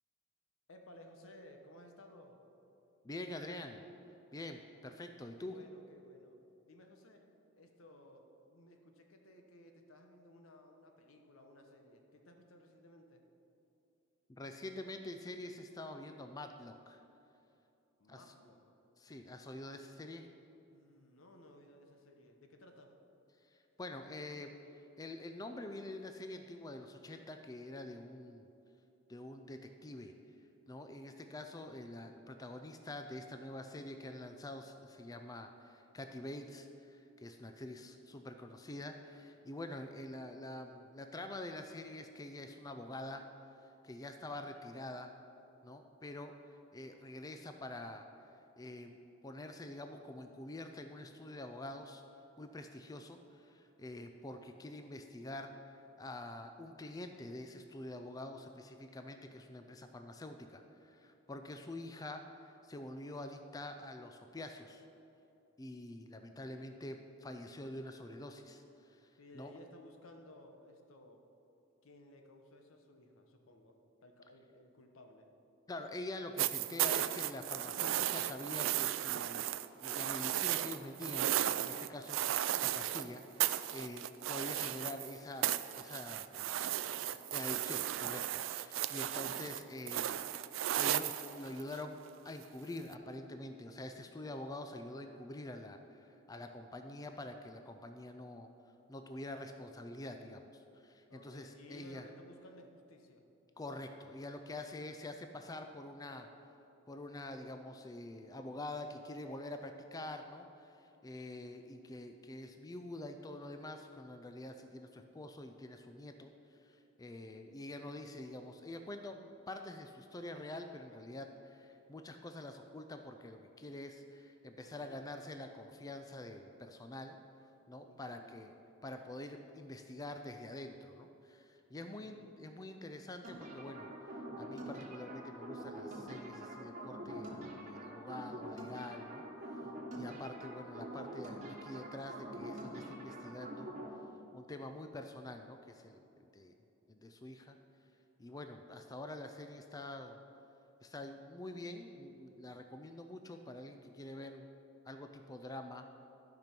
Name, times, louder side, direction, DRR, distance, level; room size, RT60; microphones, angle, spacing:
voice 1, 0.7-2.4 5.4-6.4 6.6-7.3 7.5-13.2 18.0-18.6 20.7-22.9 37.4-37.9 44.4-44.5 54.0-54.5 66.4-66.7 69.2-71.2 71.8-73.8 74.0-75.3 86.6-87.2 101.1-103.2 124.6-125.1 127.8-128.4 131.8-132.3, left 1 dB, 85° left, 4 dB, 1.0 m, -58 dB
voice 2, 3.0-3.8 4.3-5.6 14.3-17.0 18.1-18.2 19.0-20.3 23.4-28.5 29.1-30.1 30.7-43.2 43.8-45.1 45.6-48.1 48.6-52.0 52.4-64.8 65.6-69.5 75.7-81.3 81.6-86.6 87.3-90.5 90.8-98.5 98.9-102.1 103.6-106.3 106.9-119.2 119.5-127.2 127.7-128.5 128.8-139.2 139.9-143.7 144.3-146.0 146.3-146.5 146.9-147.6 148.2-150.2 150.8-154.5 154.9-155.8, left 1 dB, 20° left, 6 dB, 0.4 m, -46 dB
sound 1, 76.4-83.1 83.4-85.1 85.4-91.8 92.9-93.0, right 12 dB, 65° right, 0.3 m, -35 dB
sound 2, 133.2-143.9, right 1 dB, 35° right, 1.2 m, -45 dB
12.0 x 5.3 x 6.0 m, 2.8 s
head